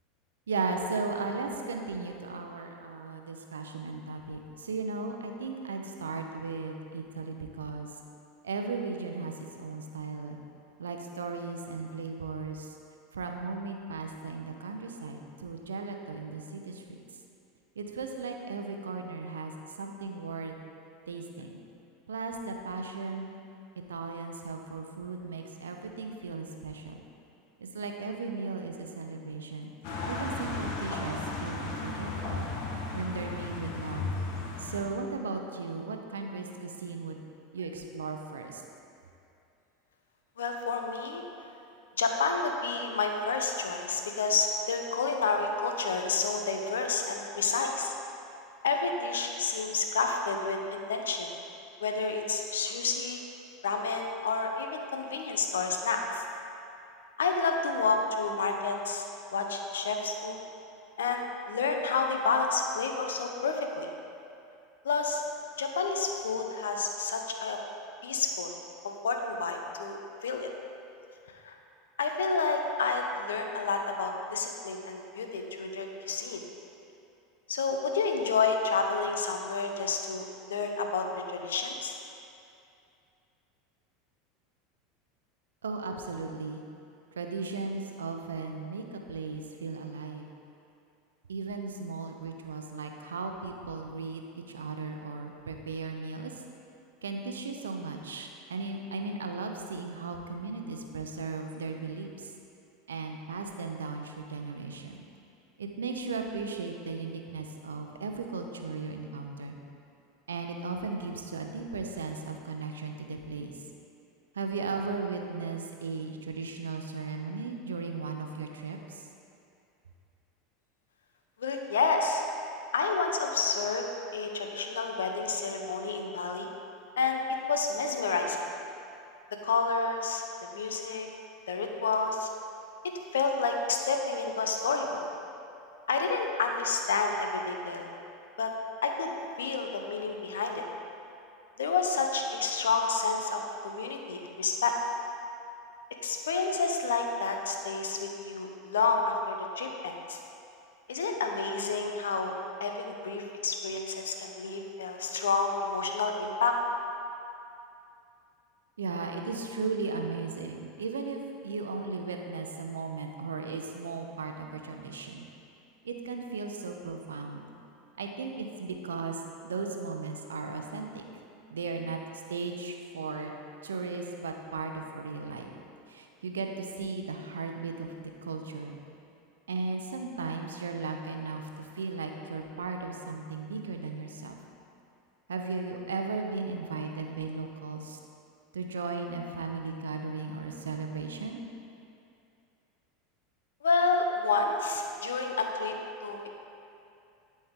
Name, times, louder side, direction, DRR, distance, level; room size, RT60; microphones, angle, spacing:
voice 1, 0.5-7.9 8.4-10.4 10.8-12.8 13.1-17.0 17.8-19.5 19.8-20.5 21.1-21.6 22.1-23.4 23.9-27.0 27.6-29.7 30.1-32.5 32.9-34.1 34.6-37.2 37.5-38.6 85.6-86.6 87.2-90.3 91.3-94.2 94.5-96.3 97.0-102.3 102.9-105.0 105.6-109.5 110.3-113.5 114.3-119.1 158.8-165.2 165.8-167.4 168.0-171.0 171.5-172.0 172.3-173.3 173.6-175.5 175.9-178.8 179.5-184.4 185.3-188.0 188.5-191.4, right 4 dB, 90° right, 4 dB, 0.6 m, -36 dB
sound 1, 29.8-34.8, left 3 dB, 65° left, 1.1 m, -35 dB
voice 2, 40.4-41.2 42.0-47.9 48.6-51.3 51.8-53.2 53.6-56.2 57.2-59.1 59.3-60.4 61.0-63.9 64.8-65.2 65.6-67.6 68.0-68.5 68.8-70.5 71.4-71.6 72.0-76.4 77.5-81.9 121.4-122.2 122.7-123.9 124.1-126.5 127.0-127.2 127.5-128.4 129.4-130.2 130.5-131.1 131.5-132.3 133.1-135.0 135.9-137.9 138.4-138.5 138.8-139.1 139.4-140.6 141.6-144.8 146.0-150.2 150.9-152.3 152.6-156.6 193.6-195.7 196.0-196.3, left 4 dB, 85° left, 4 dB, 0.6 m, -29 dB
11.0 x 4.2 x 3.6 m, 2.7 s
hypercardioid pair, 90°, 0 cm